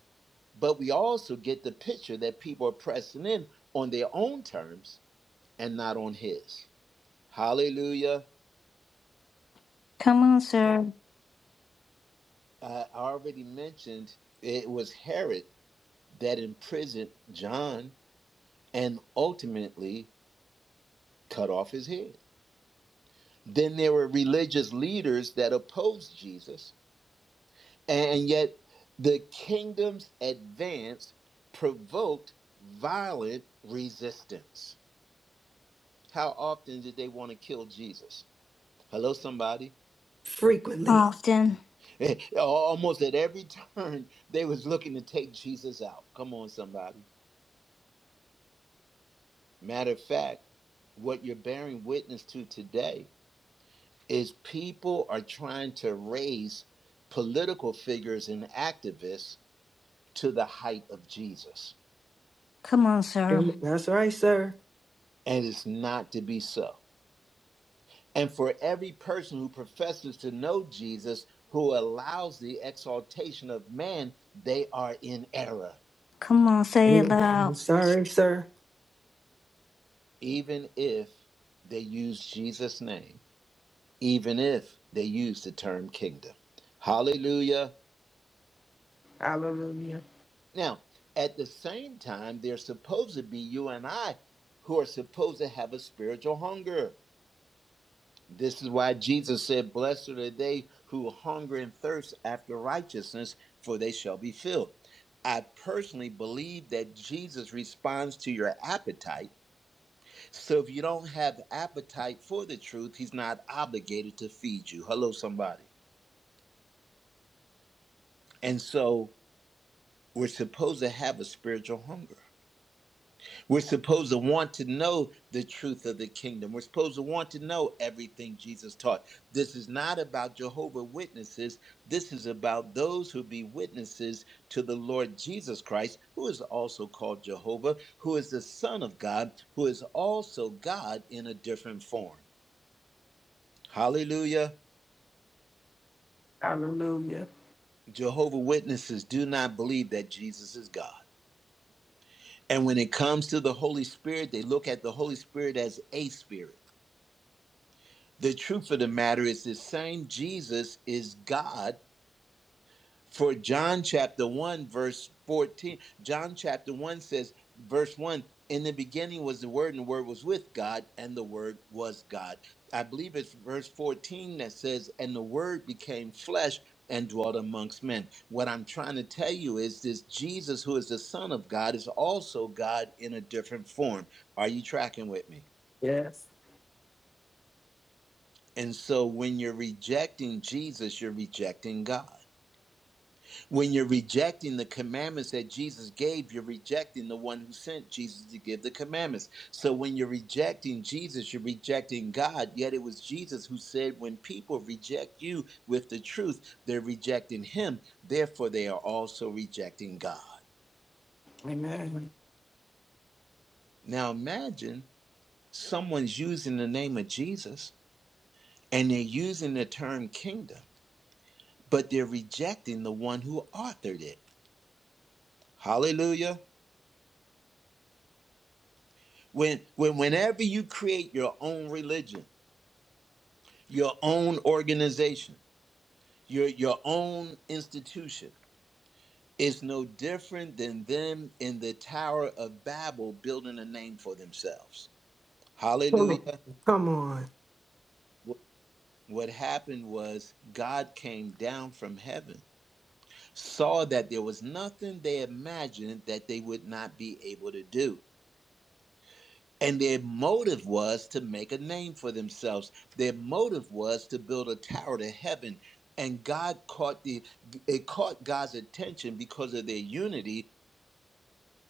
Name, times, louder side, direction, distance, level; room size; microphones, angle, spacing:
voice 1, 0.6-3.5 3.7-5.0 5.6-6.6 7.3-8.2 12.6-14.2 14.4-15.4 16.2-17.9 18.7-20.0 21.3-22.1 23.5-26.7 27.6-28.5 29.0-31.1 31.5-32.2 32.6-34.7 36.1-38.2 38.9-39.7 42.0-47.0 49.6-50.4 51.0-53.1 54.1-56.6 57.1-59.4 60.2-61.7 65.3-66.8 67.9-71.2 71.5-75.8 80.2-81.1 81.6-83.1 84.0-86.3 86.8-87.7 90.5-90.8 91.2-94.2 94.6-96.9 98.3-100.6 100.9-103.3 103.6-109.3 110.1-115.6 118.4-119.1 120.2-122.1 123.2-139.3 139.6-142.2 143.7-144.5 147.9-151.0 152.1-156.5 158.2-161.8 163.1-167.3 167.6-168.2 168.5-176.6 176.9-185.4 188.6-192.1 193.2-210.4 213.9-214.8 215.5-217.7 218.7-220.6 221.7-224.1 225.6-226.4 229.3-232.2 233.7-235.4 236.3-238.3 239.4-244.9 245.6-246.2 248.2-248.3 249.1-252.4 253.1-258.0 259.1-259.3 259.6-270.4, right 5 dB, 70° right, 0.4 m, -32 dB
voice 2, 10.0-10.9 40.9-41.6 62.6-63.4 76.2-77.5, left 5 dB, 75° left, 0.4 m, -22 dB
voice 3, 40.3-41.0 63.3-64.6 76.9-78.4 245.9-246.2 246.7-247.3, right 2 dB, 35° right, 0.8 m, -25 dB
voice 4, 89.2-90.1 146.4-147.3 185.8-186.1 211.3-212.1, left 1 dB, 15° left, 0.4 m, -32 dB
7.9 x 6.8 x 6.4 m
wide cardioid pair, 105°, 0 cm